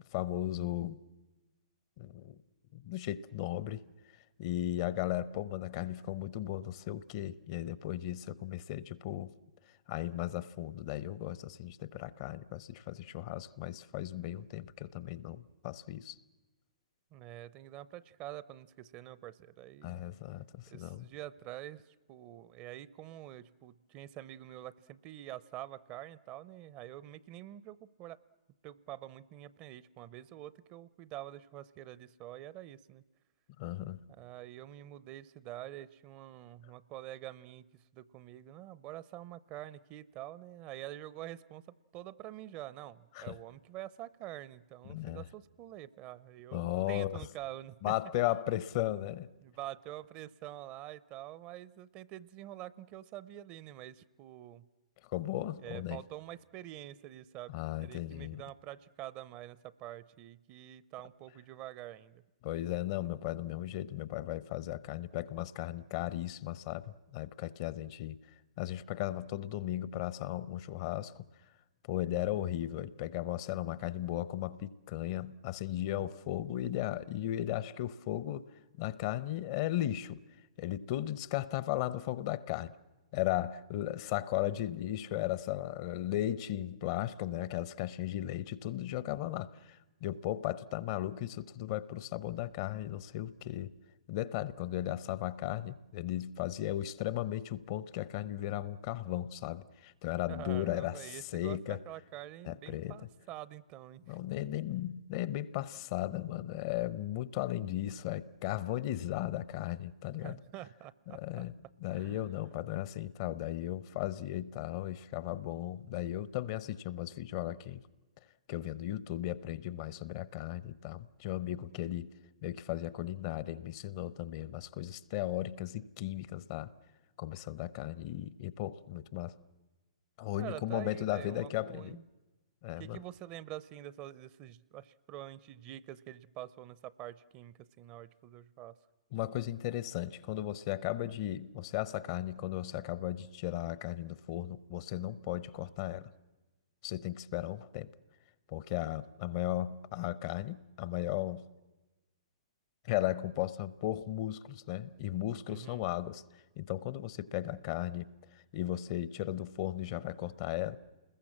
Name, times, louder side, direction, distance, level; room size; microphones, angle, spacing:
voice 1, 0.1-1.0 2.0-2.4 2.7-3.9 4.4-9.3 9.9-16.2 19.8-21.1 33.6-34.0 43.1-43.4 44.8-45.3 46.5-47.2 47.8-49.3 55.0-56.0 57.5-58.4 62.4-68.2 68.6-71.2 71.9-78.5 78.8-80.2 80.6-82.8 83.1-93.7 94.1-101.8 102.4-103.0 104.1-110.4 111.1-111.5 111.8-117.8 118.5-122.1 122.4-126.7 127.2-129.3 130.2-132.0 132.6-133.0 139.1-146.1 146.8-147.9 148.5-151.4 152.8-160.8, left 13 dB, 45° left, 0.8 m, -36 dB
voice 2, 17.1-20.0 20.7-28.2 28.6-33.0 34.2-37.6 37.9-41.6 41.9-47.9 49.4-54.6 55.6-57.5 57.8-62.2 100.3-104.2 110.2-111.4 111.9-112.2 130.4-132.0 132.8-138.7 155.5-155.8, right 14 dB, 35° right, 0.7 m, -46 dB
29.0 x 21.0 x 7.4 m
figure-of-eight pair, 120°, 3 cm